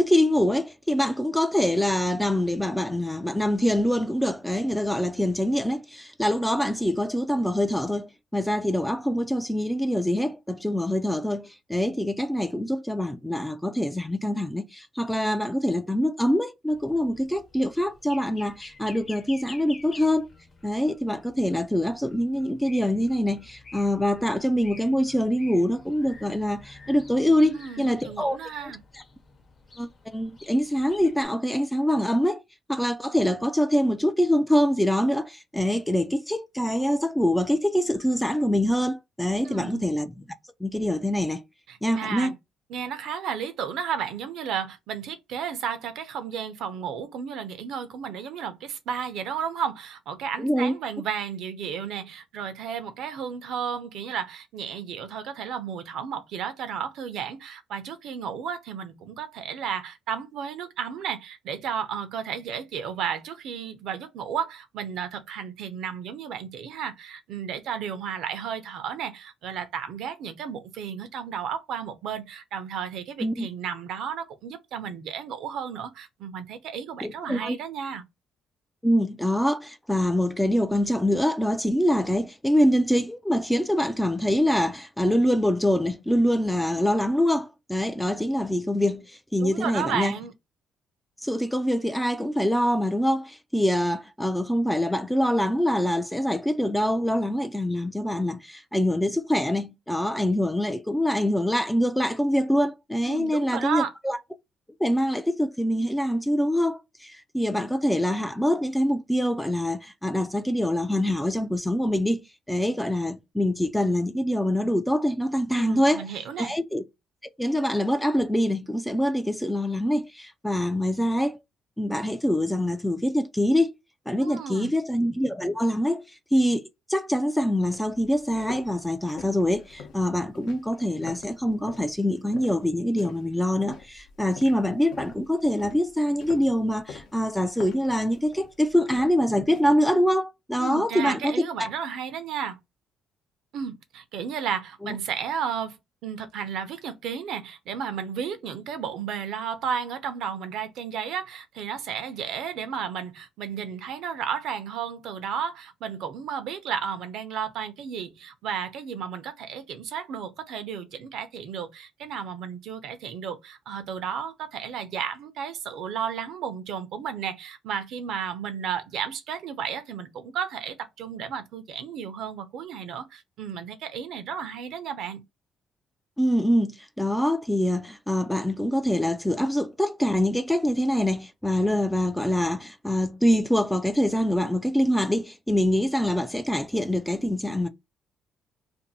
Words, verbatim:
Khi đi ngủ ấy, thì bạn cũng có thể là nằm để bạn bạn, à, bạn nằm thiền luôn cũng được. Đấy, người ta gọi là thiền chánh niệm đấy. Là lúc đó bạn chỉ có chú tâm vào hơi thở thôi. Ngoài ra thì đầu óc không có cho suy nghĩ đến cái điều gì hết, tập trung vào hơi thở thôi. Đấy, thì cái cách này cũng giúp cho bạn là có thể giảm cái căng thẳng đấy. Hoặc là bạn có thể là tắm nước ấm ấy, nó cũng là một cái cách liệu pháp cho bạn là, à, được, à, thư giãn nó được tốt hơn. Đấy, thì bạn có thể là thử áp dụng những cái những cái điều như thế này này, à, và tạo cho mình một cái môi trường đi ngủ nó cũng được, gọi là, nó được tối ưu đi, như là tiếng Ừm, đúng ồn ha. Ờ, ánh ánh sáng thì tạo cái ánh sáng vàng ấm ấy, hoặc là có thể là có cho thêm một chút cái hương thơm gì đó nữa, đấy, để kích thích cái, a, giấc ngủ và kích thích cái sự thư giãn của mình hơn. Đấy, thì bạn Ừm. có thể là áp dụng những cái điều thế này này, nha bạn À, nha. nghe nó khá là lý tưởng đó ha bạn, giống như là mình thiết kế làm sao cho cái không gian phòng ngủ cũng như là nghỉ ngơi của mình nó giống như là một cái spa vậy đó, đúng hông? Một cái ánh Đúng rồi. sáng vàng vàng, dịu dịu nè, rồi thêm một cái hương thơm, kiểu như là, nhẹ dịu thôi, có thể là mùi thảo mộc gì đó cho đầu óc thư giãn. Và trước khi ngủ á, thì mình cũng có thể là tắm với nước ấm nè, để cho, ờ, cơ thể dễ chịu và trước khi vào giấc ngủ á, mình, ờ, thực hành thiền nằm giống như bạn chỉ ha, ừm, để cho điều hòa lại hơi thở nè, gọi là, tạm gác những cái muộn phiền ở trong đầu óc qua một bên. Đồng thời thì cái việc Ừm. thiền nằm đó nó cũng giúp cho mình dễ ngủ hơn nữa. Ừm, mình thấy cái ý của bạn Đúng rất là hay rồi. đó nha. Ừm, đó, và một cái điều quan trọng nữa đó chính là cái cái nguyên nhân chính mà khiến cho bạn cảm thấy là, à, luôn luôn bồn chồn này, luôn luôn là lo lắng, đúng không? Đấy, đó chính là vì công việc. Thì như Đúng thế rồi này đó bạn nha, bạn. sự thì công việc thì ai cũng phải lo mà, đúng không? Thì, ờ, ờ, không phải là bạn cứ lo lắng là là sẽ giải quyết được đâu, lo lắng lại càng làm cho bạn là ảnh hưởng đến sức khỏe này, đó, ảnh hưởng lại cũng là ảnh hưởng lại ngược lại công việc luôn. Đấy, Ừm, nên đúng là rồi cái việc đó. lo lắng ấy cũng phải mang lại tích cực thì mình hãy làm chứ, đúng không? Thì, à, bạn có thể là hạ bớt những cái mục tiêu, gọi là, à, đặt ra cái điều là hoàn hảo ở trong cuộc sống của mình đi. Đấy, gọi là, mình chỉ cần là những cái điều mà nó đủ tốt thôi, nó tàng tàng Ừm, thôi ấy. mình hiểu nè. Đấy, thì sẽ khiến cho bạn là bớt áp lực đi này, cũng sẽ bớt đi cái sự lo lắng này. Và ngoài ra ấy, ừm, bạn hãy thử rằng là thử viết nhật ký đi. Bạn viết nhật ký, Ừm. viết ra những cái điều bạn lo lắng ấy, thì chắc chắn rằng là sau khi viết ra ấy và giải tỏa ra rồi ấy, ờ, bạn cũng có thể là sẽ không có phải suy nghĩ quá nhiều vì những cái điều mà mình lo nữa. Và khi mà bạn viết, bạn cũng có thể là viết ra những cái điều mà, à, giả sử như là những cái cách cái phương án để mà giải quyết nó nữa, đúng không? Ừm, Đó, thì chà, bạn cái có thể ý của bạn là rất là hay đó nha. Ừm, kiểu như là, mình sẽ, ờ, ừm, thực hành là viết nhật ký nè, để mà mình viết những cái bộn bề lo toan ở trong đầu mình ra trang giấy á, thì nó sẽ dễ để mà mình mình nhìn thấy nó rõ ràng hơn. Từ đó mình cũng, ơ, biết là, ờ, mình đang lo toan cái gì và cái gì mà mình có thể kiểm soát được, có thể điều chỉnh cải thiện được, cái nào mà mình chưa cải thiện được. Ờ, từ đó có thể là giảm cái sự lo lắng bồn chồn của mình nè, mà khi mà mình, ờ, giảm stress như vậy á, thì mình cũng có thể tập trung để mà thư giãn nhiều hơn vào cuối ngày nữa. Ừm, mình thấy cái ý này rất là hay đó nha bạn. Ừm, ừm. Đó, thì, ờ, ờ, bạn cũng có thể là thử áp dụng tất cả những cái cách như thế này này, và l và, gọi là, à, tùy thuộc vào cái thời gian của bạn một cách linh hoạt đi, thì mình nghĩ rằng là bạn sẽ cải thiện được cái tình trạng mà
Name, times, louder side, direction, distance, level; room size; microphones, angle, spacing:
voice 1, 0.0-20.3 20.6-28.4 28.6-29.0 29.8-32.4 32.7-40.2 40.6-41.4 41.8-42.3 50.4-50.7 73.2-73.5 77.0-77.6 78.8-90.2 91.2-104.2 104.8-116.0 116.4-116.8 117.4-121.4 121.8-123.7 124.1-126.0 126.3-126.6 126.9-141.3 141.6-141.7 144.8-144.9 176.2-187.7, equal, 5° left, 0.3 m, -24 dB
sound 1, 16.7-31.3, left 3 dB, 30° left, 0.7 m, -49 dB
voice 2, 27.4-28.8 39.4-39.8 41.7-42.4 42.7-78.0 89.4-90.3 103.0-103.9 115.5-116.5 124.2-124.7 140.6-142.6 143.5-145.8 146.0-175.2, right 7 dB, 75° right, 0.6 m, -33 dB
sound 2, 127.6-131.9 132.3-132.6 133.0-139.7, left 6 dB, 75° left, 0.8 m, -45 dB
2.6 x 2.6 x 4.0 m
cardioid pair, 150°, 0 cm